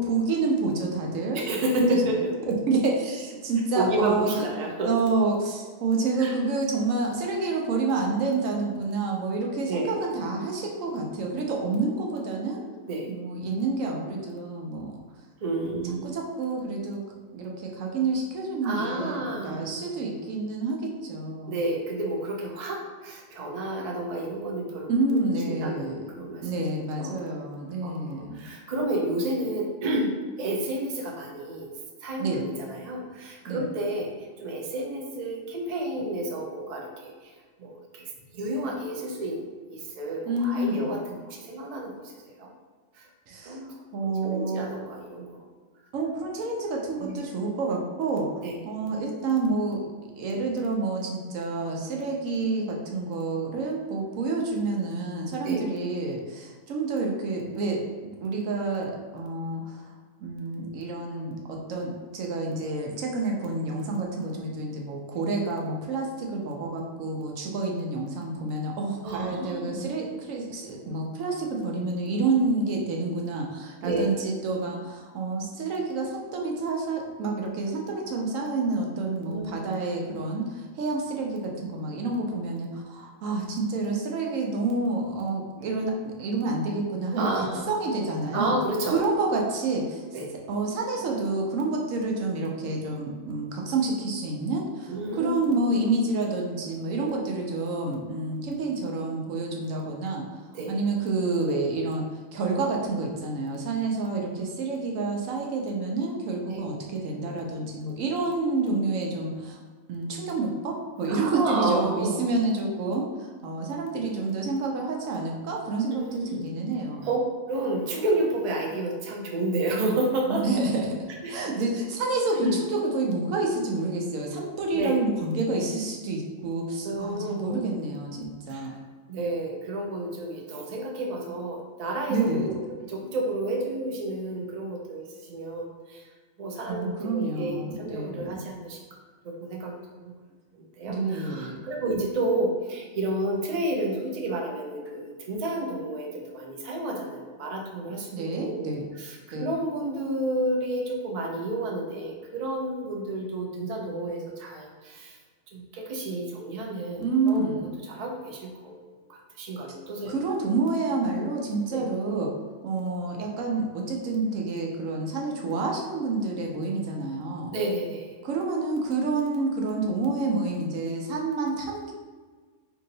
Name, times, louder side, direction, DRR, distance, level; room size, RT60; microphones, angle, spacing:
voice 1, 0.0-1.4 1.8-2.0 2.5-4.4 4.8-12.6 13.1-15.0 15.6-17.0 17.3-21.5 24.9-26.0 26.4-28.4 32.2-32.5 33.5-33.6 40.3-40.9 43.3-44.6 45.9-49.9 50.2-59.8 60.2-88.5 88.9-90.2 90.5-100.2 100.7-102.1 102.3-109.6 109.9-117.0 120.3-121.0 121.3-128.7 132.1-132.5 136.7-138.4 140.9-141.6 148.1-148.9 149.3-149.5 157.0-157.6 160.1-162.3 162.6-167.5 168.2-171.9, right 3 dB, 80° right, 0 dB, 1.0 m, -28 dB
voice 2, 1.3-2.3 3.7-4.9 6.2-6.3 9.7-10.0 12.9-13.1 15.4-16.1 18.6-19.7 21.5-26.5 27.0-27.2 27.8-31.7 32.0-37.3 37.6-38.0 38.3-42.5 42.9-43.1 43.4-43.7 44.2-45.4 47.0-47.2 48.4-48.6 55.4-55.6 69.0-69.9 73.8-74.1 79.3-79.6 87.1-87.7 88.3-89.0 90.1-90.3 94.9-95.6 97.0-97.1 100.5-100.7 106.5-106.6 111.1-112.2 115.9-116.4 117.0-117.2 117.5-120.5 121.2-121.4 122.3-122.6 124.7-125.0 126.8-127.7 128.5-128.8 129.1-136.0 136.4-138.8 139.2-139.7 140.0-140.1 140.5-148.7 148.9-155.2 155.5-157.6 157.9-158.8 159.1-160.1 161.7-161.8 167.5-168.1, right 1 dB, 50° right, 0 dB, 0.4 m, -31 dB
2.8 x 2.7 x 3.9 m, 1.4 s
omnidirectional pair, 1.4 m